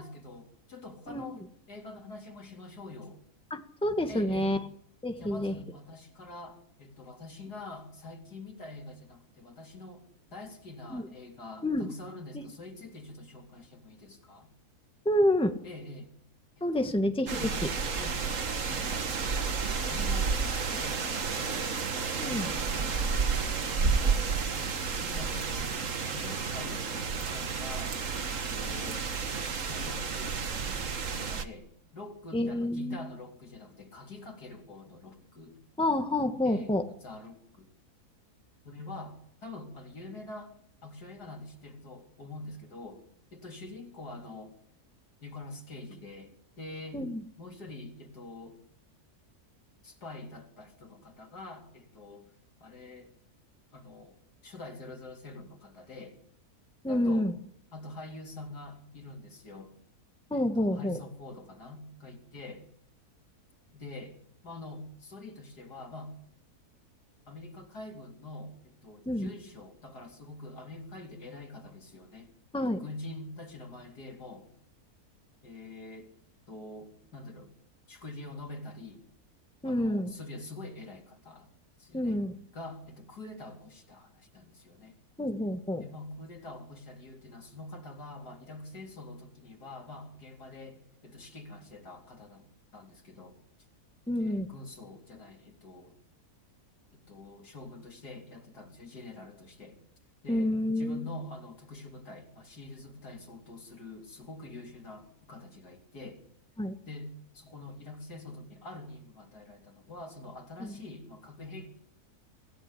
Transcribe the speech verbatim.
ですけど、ちょっと他のうん。映画の話もしましょうよ。あ、そうでええ、えすね。え。ぜじゃあまずひぜひ。私から、えっと、私が最近見た映画じゃなくて、私の大好きなうん。映画、たくうん。さんあるんですけど、ぜそれについてちょっと紹介してもいいですか？うんうん。ええ、ええ。えっと、そうですね。ぜひぜひ。ええ、えっと、私が特に印象的だったうん。映画を見たときに、あの、どうしたらいいかわからずが、えー、迷っている映画で、ロックってあの、ギターえー、のロックじゃなくて、鍵かける方のロック、ほうほうほうえー、ほザ・ロック。それは、多分、あの、有名なアクション映画なんで知ってると思うんですけど、えっと、主人公はあの、ニコラス・ケイジで、う。うで、ん。もう一人、えっと、スパイだった人の方が、えっと、あれ、あの、初代ゼロゼロセブンの方で、でうあと、ん。あと俳優さんがいるんですよ。えっほうと、ハリソン・ほうほフォードかながいて、で、まあ、あの、ストーリーとしては、まあ、アメリカ海軍の、えっと、う。うん。准将、だからすごくアメリカ海軍で偉い方ですよね。あの、はい。軍人たちの前でもう、えーっと、なんだろう、祝辞を述べたり、あの、うん。するすごい偉い方ですよね。うん。が、えっと、クーデターを起こした話なんですよね。ほうほうで、ほまあ、クーデターを起こした理由っていうのは、その方が、まあ、イラク戦争の時には、まあ、現場で、えっと、指揮官してた方だったんですけど、う。うえーん。軍曹じゃない、えっと、えっと、将軍としてやってたんですよ、ジェネラルとして。うで、自分ん。の、あの特殊部隊、まあ、シールズ部隊に相当するすごく優秀な部下たちがいて、はい。で、そこのイラク戦争の時にある任務が与えられたのは、その新うん。しい、まあ、核兵器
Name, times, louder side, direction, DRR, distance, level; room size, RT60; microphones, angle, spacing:
voice 1, 0.0-3.2 4.1-4.6 5.2-10.0 10.3-14.5 15.6-16.1 16.7-16.9 17.4-17.6 18.0-21.7 22.2-22.9 23.8-24.3 24.6-28.0 28.2-29.1 29.6-35.6 36.4-36.7 37.0-37.7 38.7-40.6 40.8-43.1 43.3-44.5 45.2-47.0 47.4-48.6 49.8-52.3 52.6-53.1 53.7-54.2 54.4-56.2 56.9-57.3 57.7-59.7 60.3-62.7 63.7-66.1 67.3-74.5 75.4-76.1 76.5-77.5 77.9-79.0 79.6-81.5 81.8-82.2 82.5-85.0 85.8-93.4 94.2-96.0 96.9-99.8 100.2-106.2 106.9-111.7, left 2 dB, 80° left, 3 dB, 4.3 m, -45 dB
voice 2, 3.5-4.6 5.0-5.5 10.9-11.1 11.6-11.9 12.3-12.4 15.1-15.5 16.6-17.7 22.2-22.5 32.3-33.1 35.8-36.8 46.9-47.2 56.8-57.4 60.3-61.0 69.1-69.3 72.5-72.8 79.6-80.1 81.9-82.3 85.2-85.8 94.1-94.5 100.3-101.1 106.6-106.8 110.6-110.8, left 1 dB, 5° left, 6 dB, 1.7 m, -28 dB
sound 1, 17.3-31.4, right 5 dB, 55° right, 1.9 m, -31 dB
25.5 x 16.0 x 10.0 m, 0.66 s
omnidirectional pair, 1.7 m